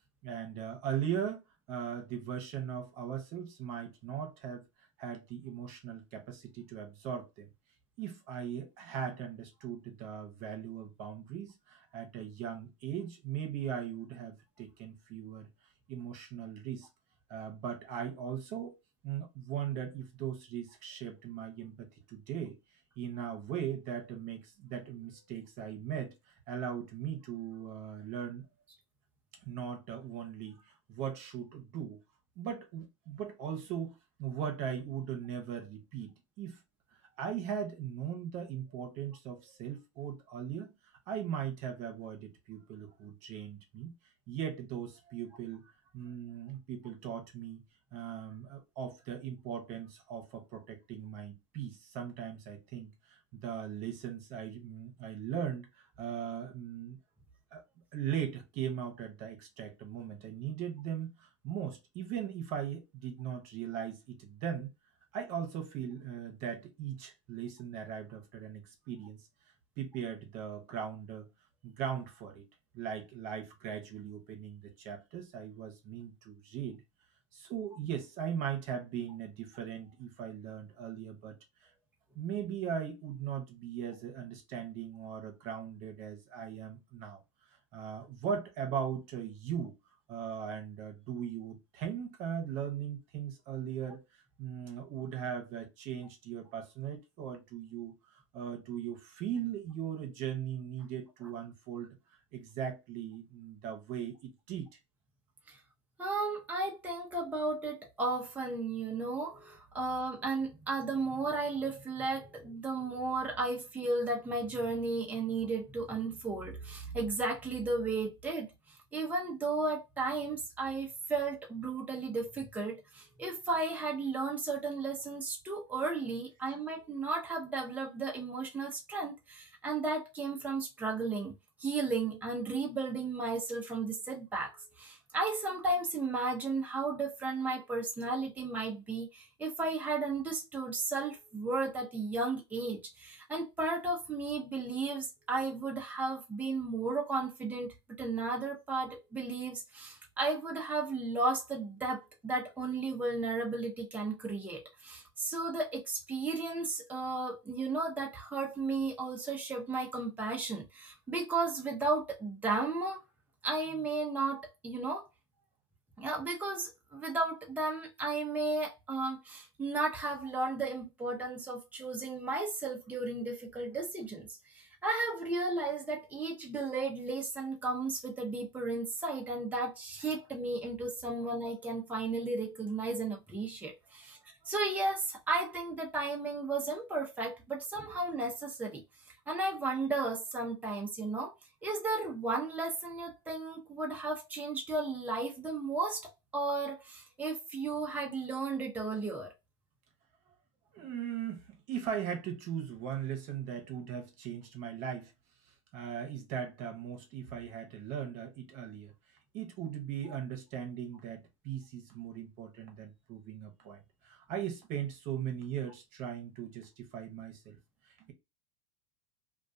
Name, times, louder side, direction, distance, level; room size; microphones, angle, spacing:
voice 1, 0.2-1.4 1.7-4.6 5.0-7.5 8.0-15.5 15.9-16.9 17.3-18.8 19.0-22.6 23.0-26.1 26.5-28.4 29.4-32.0 32.4-36.6 37.2-40.7 41.1-43.9 44.3-45.6 45.9-47.6 47.9-57.0 57.5-57.6 57.9-64.7 65.1-69.2 69.8-71.3 71.6-72.4 72.7-76.8 77.3-81.4 82.1-87.2 87.7-89.7 90.1-94.0 94.4-102.0 102.3-104.7 181.2-181.3 200.7-205.1 205.7-208.9 209.3-217.6 217.9-218.1, right 9 dB, 50° right, 0.9 m, -39 dB
voice 2, 106.0-147.7 148.0-163.0 163.4-165.1 166.0-184.2 184.4-191.3 191.6-199.3, right 3 dB, 10° right, 0.6 m, -34 dB
2.4 x 2.2 x 2.6 m
hypercardioid pair, 105°, 16 cm